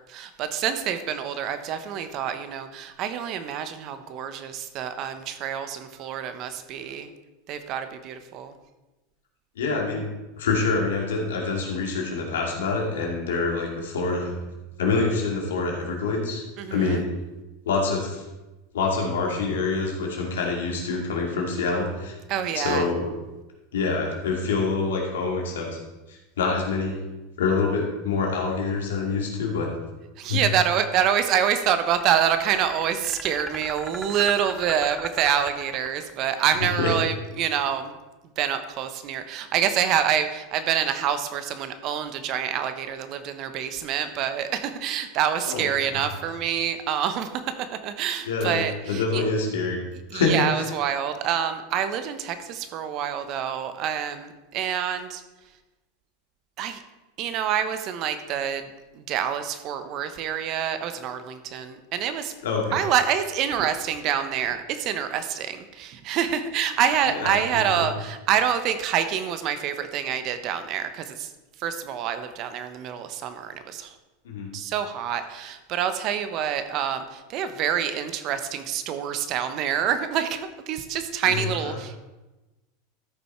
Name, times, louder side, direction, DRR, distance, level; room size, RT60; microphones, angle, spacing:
voice 1, 0.1-7.1 7.5-8.6 16.6-17.0 22.3-22.9 30.2-37.9 38.4-47.4 47.8-49.2 50.1-55.2 56.6-56.8 57.2-58.7 58.9-62.3 62.7-71.3 71.6-74.0 74.5-82.1, right 9 dB, 50° right, 10 dB, 1.0 m, -27 dB
voice 2, 9.6-10.0 10.4-14.4 14.8-16.4 16.7-17.1 17.6-18.2 18.7-22.1 22.5-23.0 23.7-25.8 26.1-27.0 27.4-29.7 30.3-30.4 36.6-36.9 45.5-45.7 45.9-46.1 48.3-49.8 50.1-50.7 62.4-62.8 67.1-67.3 67.7-67.9 74.2-74.5 81.2-81.7, left 4 dB, 85° left, 0 dB, 2.4 m, -26 dB
sound 1, 31.5-36.5, right 1 dB, 5° right, 0.8 m, -39 dB
13.0 x 5.5 x 4.5 m, 1.1 s
hypercardioid pair, 105°, 0 cm